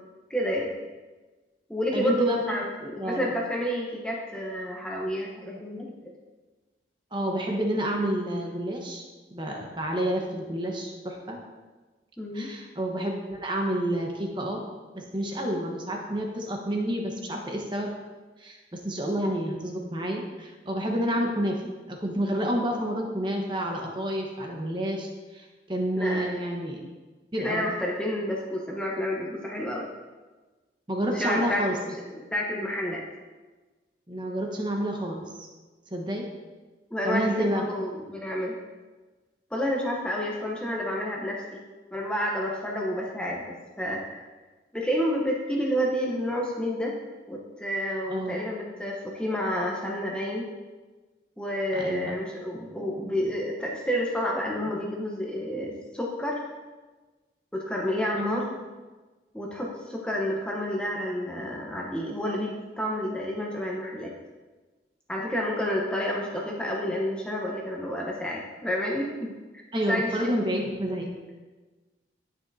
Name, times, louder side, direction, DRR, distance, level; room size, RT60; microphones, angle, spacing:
voice 1, 0.3-0.7 1.7-6.1 12.2-12.5 26.0-26.3 27.4-29.9 31.1-31.6 32.1-33.0 36.9-38.6 39.5-41.6 41.9-44.2 44.7-46.9 47.3-50.5 51.4-56.4 57.5-58.5 59.3-64.1 65.1-69.3 69.7-70.1, equal, 5° left, -2 dB, 0.9 m, -29 dB
voice 2, 1.9-2.4 2.8-3.3 7.1-9.0 9.3-11.4 12.3-14.6 14.9-17.9 18.4-21.6 21.9-26.8 27.3-27.7 30.9-31.8 34.1-35.5 35.9-36.2 37.0-37.6 48.1-48.4 51.7-52.1 58.1-58.4 69.7-71.2, equal, 25° right, 0 dB, 1.1 m, -29 dB
10.5 x 9.0 x 2.7 m, 1.3 s
head